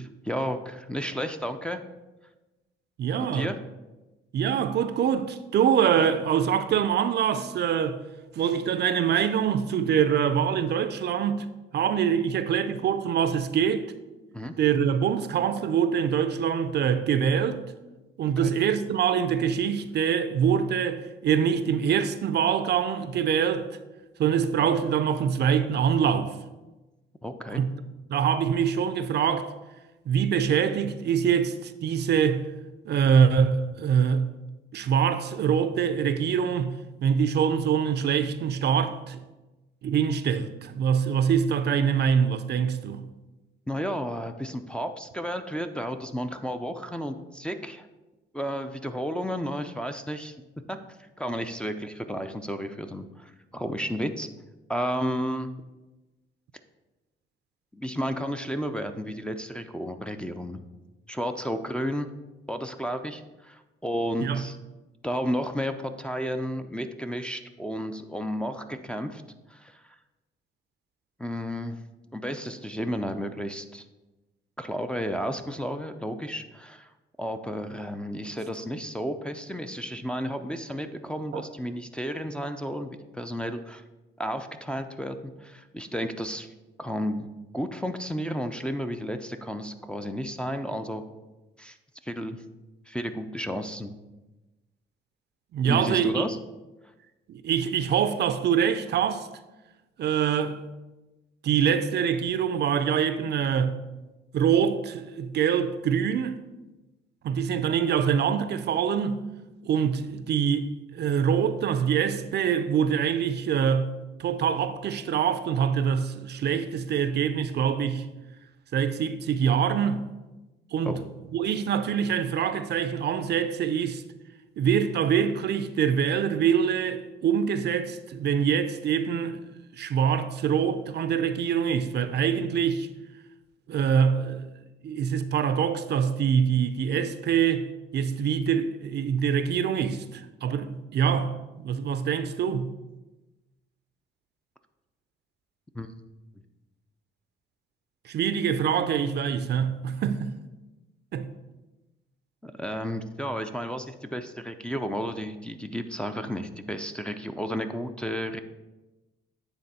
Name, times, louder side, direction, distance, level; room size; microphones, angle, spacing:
voice 1, 0.2-1.8 3.2-3.6 14.3-14.5 18.4-18.5 27.2-27.6 43.7-47.9 48.3-50.4 50.7-50.8 51.2-54.3 54.7-55.5 57.7-60.6 61.1-62.1 62.5-64.6 65.0-69.2 69.5-70.0 71.2-71.8 72.1-73.8 74.6-76.9 77.2-83.8 84.2-86.5 86.8-87.3 87.5-91.0 91.6-91.8 92.0-92.4 92.9-94.0 95.7-96.4 120.8-121.0 145.7-145.9 152.4-158.4, equal, 5° left, 0.4 m, -32 dB
voice 2, 3.0-3.5 4.3-8.0 8.3-11.4 11.7-13.9 14.6-17.6 18.2-23.7 24.2-26.4 27.5-27.7 28.1-29.5 30.1-32.5 32.9-34.3 34.7-39.2 39.8-43.0 64.2-64.4 81.3-81.5 95.5-96.2 97.3-99.3 100.0-100.6 101.4-103.8 104.3-106.4 107.2-109.2 109.6-113.9 114.2-118.1 118.7-120.1 120.7-121.0 121.3-124.0 124.6-129.4 129.8-132.9 133.7-134.4 134.8-142.7 148.0-150.4 151.1-151.3, right 8 dB, 60° right, 0.5 m, -24 dB
8.9 x 3.5 x 4.1 m
cardioid pair, 90°, 20 cm